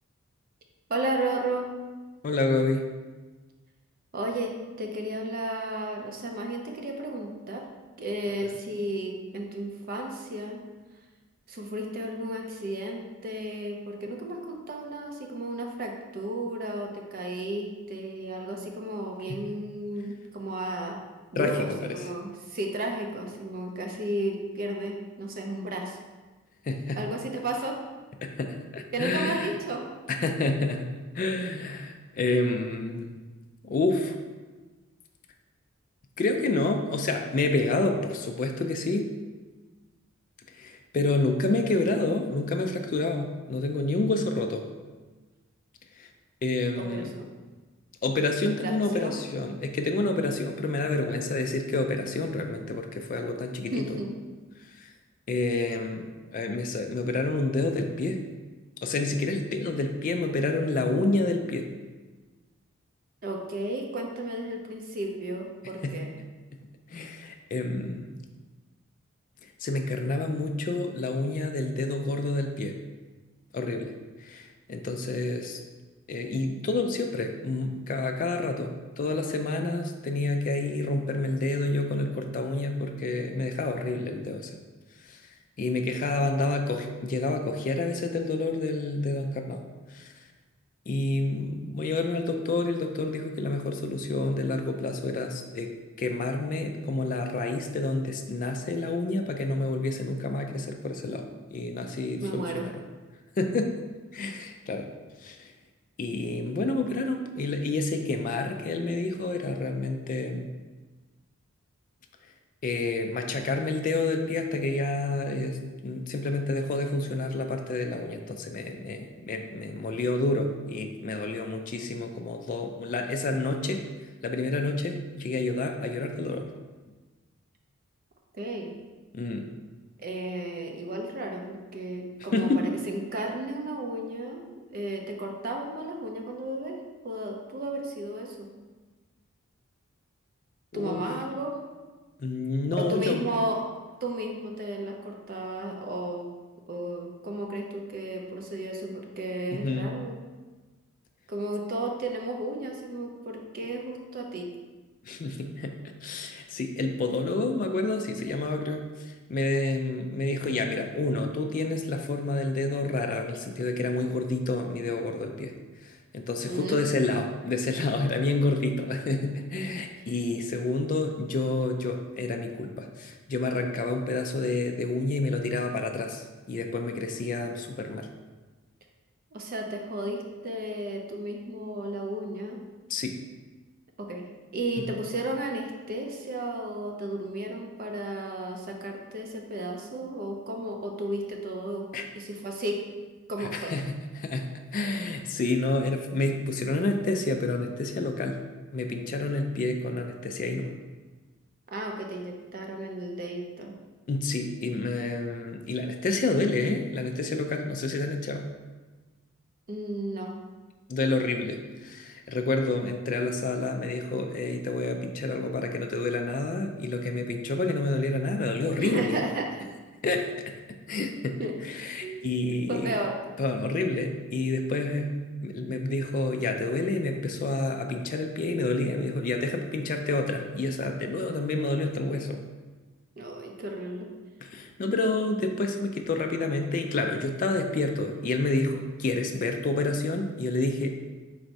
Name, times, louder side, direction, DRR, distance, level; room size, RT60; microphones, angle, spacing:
voice 1, 0.9-1.7 4.1-7.6 8.0-10.6 11.5-21.0 21.3-26.0 27.0-27.8 28.9-29.8 46.7-47.3 48.6-49.2 53.7-54.1 63.2-66.1 102.2-102.7 128.3-128.8 130.0-138.5 140.7-141.6 142.7-143.6 144.0-146.3 146.7-150.1 151.3-154.5 166.4-166.8 179.3-182.6 184.0-184.3 184.5-192.8 193.3-193.7 201.7-203.8 209.7-210.3 218.8-219.6 221.4-221.5 222.0-222.2 222.7-223.2 233.2-234.1, right 1 dB, 45° right, 2 dB, 0.5 m, -33 dB
voice 2, 2.2-2.8 19.3-19.4 21.3-22.0 26.6-27.0 28.2-29.5 30.1-30.9 31.1-33.2 33.6-34.2 36.2-39.1 40.5-44.6 46.0-46.1 46.4-47.1 48.0-54.0 54.6-54.9 55.3-58.2 58.8-61.7 65.8-66.0 66.9-68.1 69.4-72.7 73.5-73.9 74.2-75.6 76.1-84.5 85.0-85.2 85.6-89.6 89.9-90.1 90.9-95.7 96.0-102.7 103.4-103.7 104.1-104.9 105.2-105.5 106.0-110.5 112.6-115.6 115.8-123.8 124.2-126.5 129.1-129.5 132.3-132.6 140.7-141.0 142.2-143.2 149.5-149.9 155.0-165.5 165.8-178.1 182.9-183.2 191.9-192.0 193.4-194.5 194.7-198.4 198.7-200.7 204.1-208.5 210.9-219.2 220.0-221.4 221.6-222.9 223.4-225.1 225.4-232.4 234.4-240.9, left 2 dB, 40° left, 5 dB, 0.3 m, -29 dB
4.0 x 2.6 x 4.5 m, 1.3 s
head